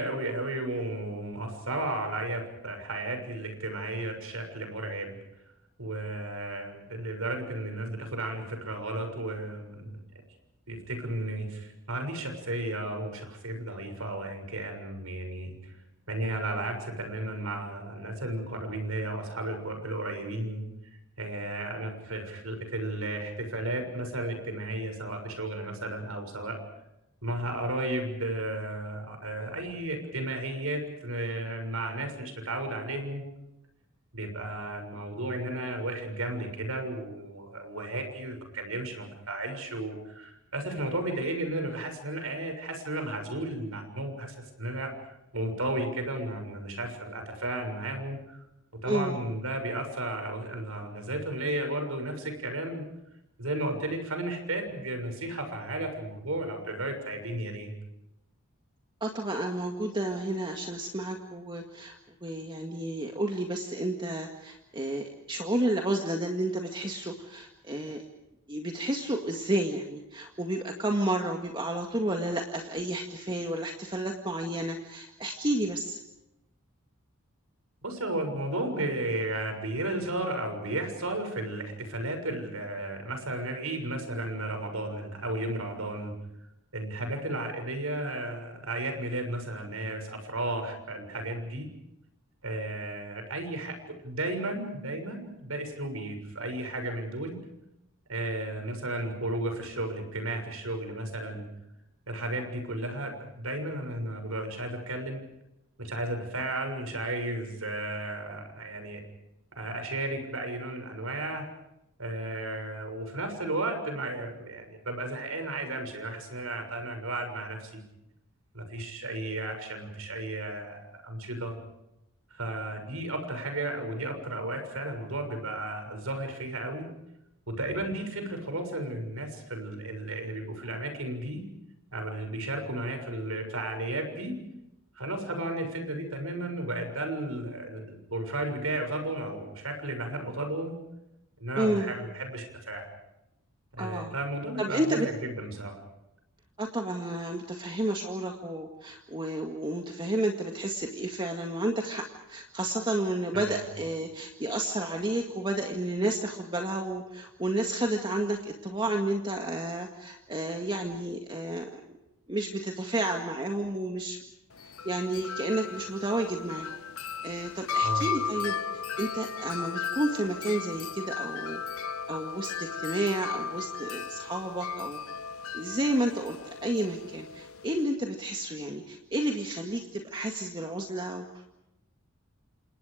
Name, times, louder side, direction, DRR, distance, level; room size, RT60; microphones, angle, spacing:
voice 1, 0.0-5.2 5.8-9.9 10.7-15.7 16.1-20.6 21.2-26.6 27.2-33.2 34.1-44.9 45.3-48.4 48.8-52.8 53.4-57.7 77.8-86.1 86.7-91.7 92.4-97.4 98.1-101.5 102.1-105.2 105.8-109.0 109.6-111.4 112.0-117.8 118.5-121.6 122.3-126.9 127.5-131.4 131.9-134.4 134.9-140.7 141.4-142.9 143.7-145.1 145.4-145.8 153.3-153.6 167.8-168.0, right 1 dB, 80° right, 6 dB, 6.8 m, -34 dB
voice 2, 48.8-49.2 59.0-68.0 68.5-76.0 141.6-141.9 143.8-144.1 144.6-145.1 146.6-161.8 162.3-164.2 164.6-166.7 167.2-171.6 172.1-175.0 175.5-181.5, right 1 dB, 20° right, 3 dB, 1.9 m, -31 dB
Wind chime, 164.5-177.8, left 6 dB, 85° left, 0.8 m, -36 dB
29.5 x 27.5 x 5.1 m, 0.86 s
head